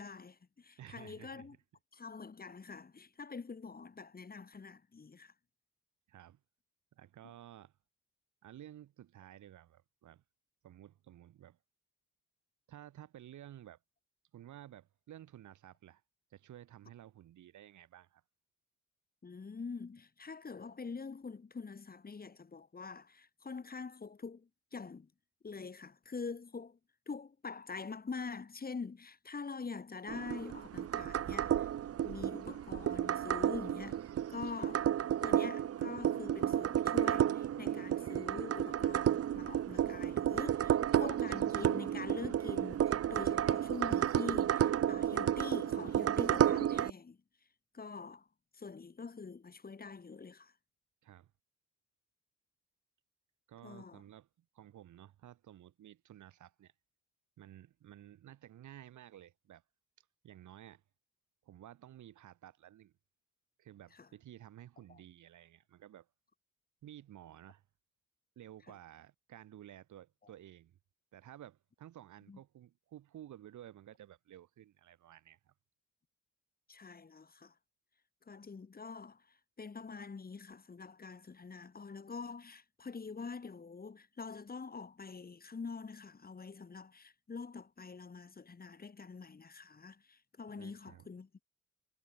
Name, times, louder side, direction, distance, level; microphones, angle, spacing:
voice 1, 0.0-1.6 1.9-5.3 19.2-25.1 25.4-26.8 27.1-31.7 32.1-34.9 35.2-47.2 47.7-48.3 48.5-50.5 53.6-54.0 63.9-64.1 64.9-65.0 68.7-68.8 72.3-72.4 76.7-77.5 78.3-91.3, left 4 dB, 30° left, 3.0 m, -45 dB
voice 2, 0.8-1.5 6.1-6.4 6.9-7.7 8.4-10.2 10.6-11.6 12.7-13.8 14.3-16.0 16.3-18.2 51.0-51.3 53.5-56.7 57.4-59.6 60.0-60.8 61.4-62.9 63.6-66.1 66.8-67.6 68.4-70.8 71.1-75.5 90.6-91.1, right 12 dB, 75° right, 6.5 m, -54 dB
sound 1, 30.1-46.9, right 10 dB, 50° right, 0.9 m, -32 dB
cardioid pair, 90°, 30 cm